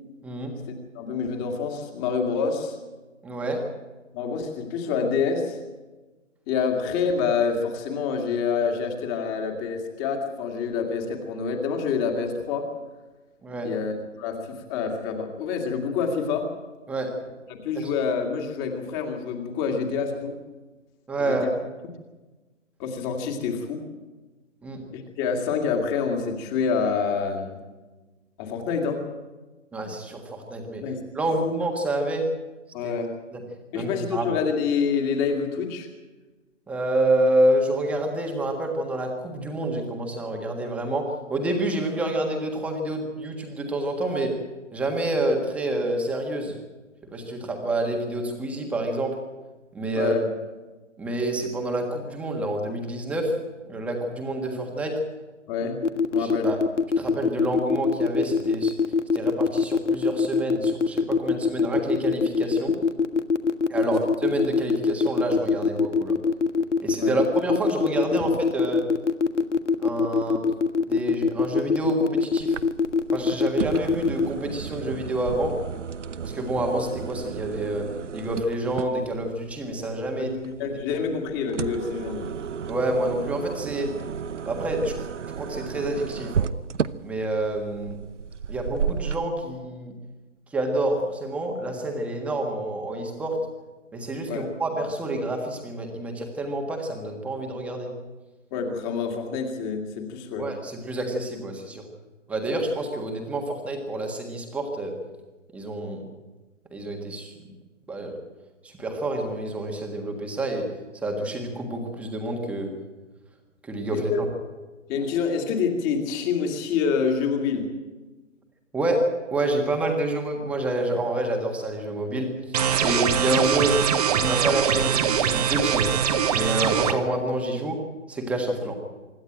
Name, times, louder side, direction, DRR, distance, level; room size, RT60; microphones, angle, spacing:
voice 1, 0.2-0.6 3.2-3.7 13.4-13.7 16.9-17.2 17.7-17.9 21.1-21.5 24.6-24.8 29.7-30.8 31.1-32.3 32.8-32.9 33.3-33.4 33.7-34.3 36.7-44.4 44.7-46.6 47.1-49.2 49.7-50.1 51.0-53.4 53.7-55.0 56.2-56.6 57.0-58.7 59.1-62.7 63.7-66.2 66.8-68.9 69.8-70.5 70.9-72.6 73.1-75.6 76.2-80.3 82.7-83.9 84.5-85.1 85.4-86.5 87.0-88.0 88.5-90.0 90.5-93.4 93.9-97.9 100.4-101.8 102.3-105.0 105.5-106.1 106.7-107.5 107.9-108.1 108.6-110.7 111.0-112.8 113.6-114.2 118.7-122.4 122.8-123.8 124.1-126.0 126.3-127.8 128.1-128.8, right 1 dB, 5° right, 2 dB, 1.5 m, -28 dB
voice 2, 0.9-2.8 4.1-5.6 6.5-12.7 13.6-16.5 17.6-20.4 21.2-21.4 22.8-23.8 24.9-27.6 28.4-29.0 30.8-31.0 31.4-31.5 32.7-33.2 33.7-35.9 49.9-50.2 55.5-55.8 56.1-56.5 63.8-64.0 67.0-67.2 80.2-82.3 94.3-94.5 98.5-100.5 114.1-114.2 114.9-117.7, left 5 dB, 15° left, 3 dB, 2.2 m, -27 dB
sound 1, 55.8-74.3, left 5 dB, 65° left, 1.6 m, -22 dB
sound 2, 72.4-89.2, right 7 dB, 70° right, 0.9 m, -33 dB
sound 3, 122.5-126.9, right 8 dB, 30° right, 1.3 m, -22 dB
25.5 x 12.0 x 8.9 m, 1.2 s
hypercardioid pair, 155°, 38 cm